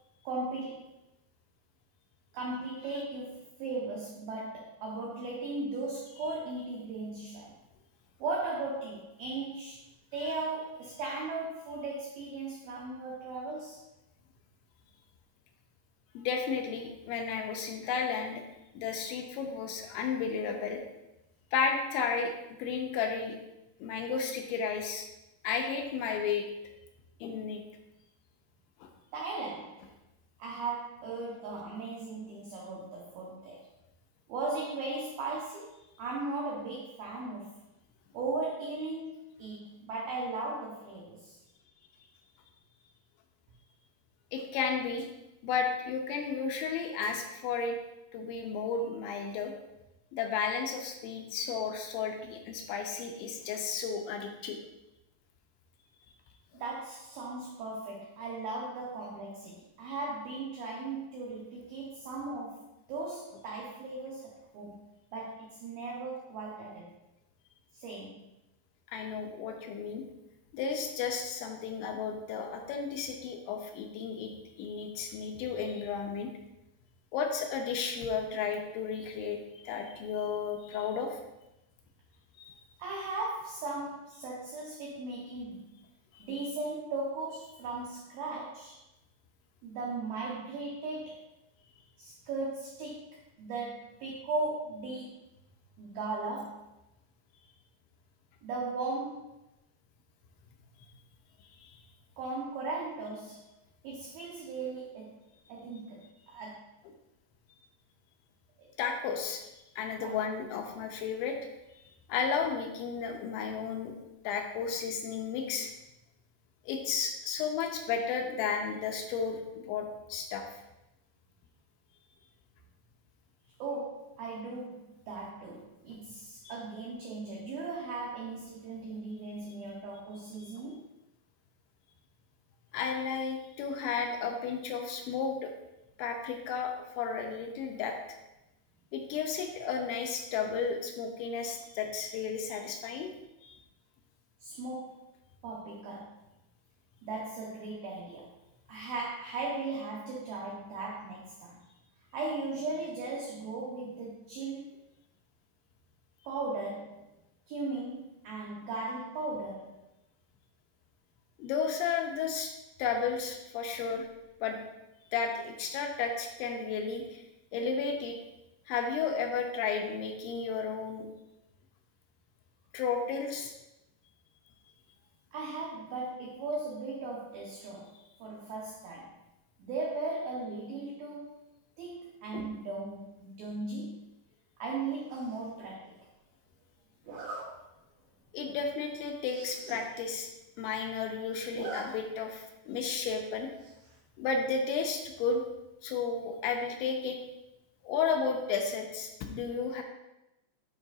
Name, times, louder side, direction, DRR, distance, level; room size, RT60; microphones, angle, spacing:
voice 1, 0.3-0.9 2.3-7.5 8.2-9.8 10.1-13.8 29.1-29.9 30.4-33.7 34.3-37.5 38.1-41.4 56.5-64.9 65.1-66.9 67.7-68.2 82.8-85.8 86.2-88.7 89.6-91.3 92.0-95.2 95.8-96.7 98.4-99.3 102.2-103.4 103.8-105.2 105.5-106.7 108.6-108.7 110.0-110.2 123.6-130.8 144.4-145.1 145.4-146.1 147.0-148.3 148.7-151.6 152.1-154.7 156.3-157.1 157.5-159.8 175.3-177.9 178.2-179.2 179.6-181.4 181.8-184.0 184.6-186.0, right 3 dB, 90° right, -3 dB, 2.0 m, -37 dB
voice 2, 16.1-18.4 18.8-20.8 21.5-23.4 23.8-25.1 25.4-26.4 27.2-27.6 28.8-28.9 44.3-45.1 45.4-47.8 48.1-49.5 50.1-54.6 68.9-70.0 70.5-74.3 74.6-76.3 77.1-81.2 82.4-82.6 101.6-101.8 108.8-109.4 109.8-111.4 112.1-113.9 114.2-115.7 116.7-120.4 126.5-126.6 130.4-130.6 132.7-135.5 136.0-138.0 138.9-143.1 143.4-143.5 161.4-162.5 162.8-164.1 164.4-164.6 165.1-167.2 167.5-168.2 168.7-171.1 172.7-173.5 182.3-182.5 188.3-190.3 190.6-193.5 194.2-195.4 195.8-197.2 197.8-199.8, left 6 dB, 85° left, 3 dB, 2.9 m, -33 dB
Zipper (clothing), 185.1-185.5 187.0-187.4 188.0-188.2 188.5-188.6 188.8-188.9 189.2-189.8 190.2-190.3 190.5-191.0 191.3-191.8 192.2-192.3 193.6-194.0, right 3 dB, 75° right, 3.7 m, -43 dB
9.7 x 4.7 x 2.5 m, 0.93 s
omnidirectional pair, 5.4 m